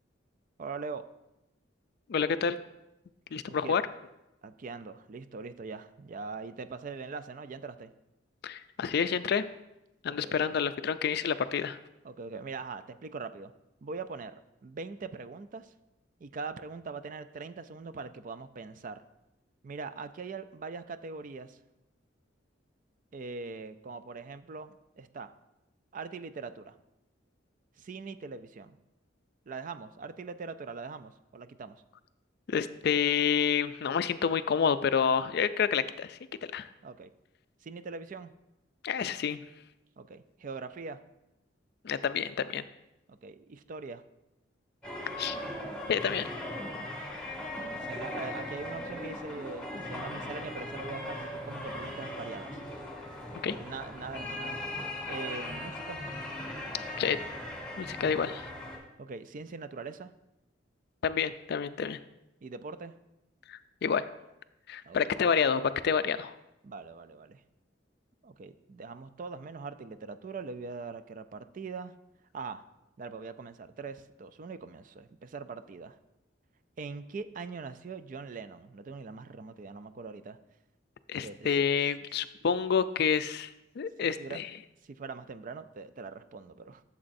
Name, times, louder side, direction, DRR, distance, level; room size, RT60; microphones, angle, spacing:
voice 1, 0.6-1.1 3.6-3.8 4.4-7.9 10.1-10.6 12.0-13.5 13.8-15.7 16.2-19.0 19.6-21.6 23.1-25.3 25.9-26.8 27.8-28.8 29.5-31.8 36.8-37.1 37.6-38.3 40.0-41.0 43.1-44.0 47.5-52.6 53.5-56.0 59.0-60.1 62.4-62.9 64.8-65.2 66.6-67.4 68.2-71.9 72.3-72.6 73.0-76.0 76.8-80.4 81.1-81.5 84.2-84.4 84.8-86.8, right 4 dB, 45° right, 12 dB, 0.4 m, -42 dB
voice 2, 2.1-2.6 3.3-3.8 8.4-9.4 10.0-11.8 32.5-36.2 36.5-36.7 38.8-39.4 41.8-42.6 45.2-45.4 45.9-46.3 53.4-53.6 57.0-57.2 57.8-58.4 61.0-62.0 63.5-64.0 64.7-66.3 81.1-83.5 83.8-84.4, left 7 dB, 55° left, 13 dB, 0.4 m, -28 dB
sound 1, 44.8-58.8, left 1 dB, 5° left, 1.5 m, -39 dB
12.5 x 7.2 x 2.6 m, 0.92 s
head